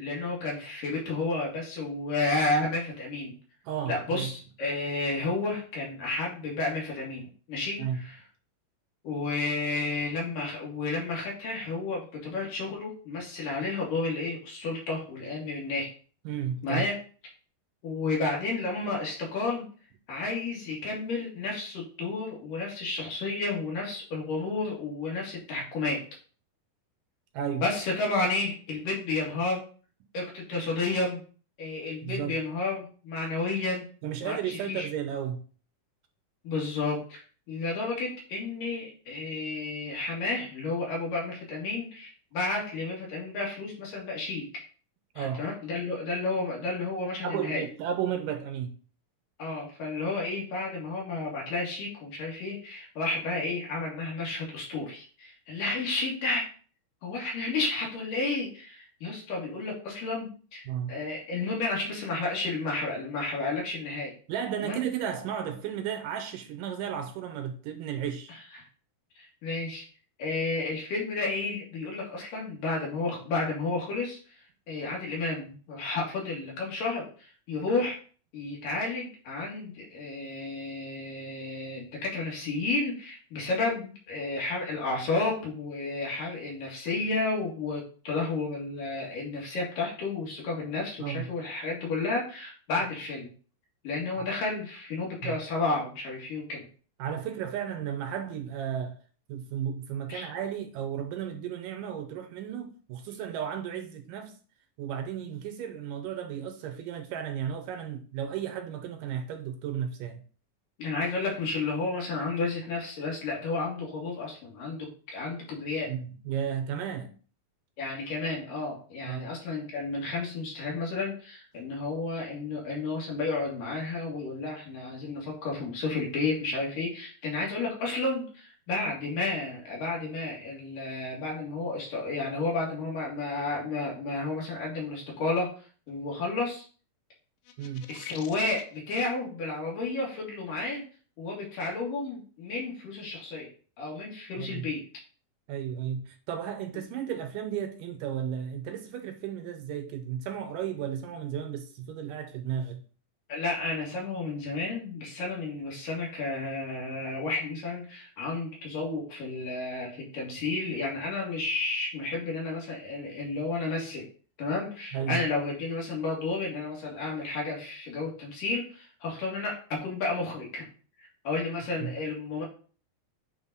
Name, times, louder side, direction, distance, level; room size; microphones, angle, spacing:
voice 1, 0.0-3.3 3.9-8.2 9.0-15.9 16.6-17.0 17.8-19.7 20.1-26.0 27.5-29.6 30.1-31.2 31.6-33.9 34.2-34.9 36.4-44.5 45.2-47.6 49.4-56.4 57.0-64.1 64.6-64.8 68.3-68.4 69.2-69.9 70.2-74.2 74.7-78.0 78.3-93.3 93.8-96.7 100.1-100.3 110.8-116.0 117.8-135.5 135.9-136.6 137.9-140.8 141.2-143.5 143.8-144.9 153.3-164.0 164.4-170.7 171.0-172.4, left 3 dB, 65° left, 3.7 m, -32 dB
voice 2, 3.7-4.3 7.8-8.0 16.3-16.8 27.3-27.6 32.0-32.4 34.0-35.4 45.2-45.5 47.2-48.8 60.7-60.9 64.3-68.3 91.0-91.3 95.2-95.4 97.0-99.0 99.3-104.3 104.8-110.2 115.9-117.1 119.0-119.3 137.6-137.9 144.4-144.7 145.5-152.8 164.9-165.2 171.8-171.9, right 9 dB, 75° right, 2.2 m, -34 dB
sound 1, 137.4-138.8, left 9 dB, 90° left, 2.6 m, -44 dB
8.7 x 3.9 x 4.0 m
omnidirectional pair, 4.1 m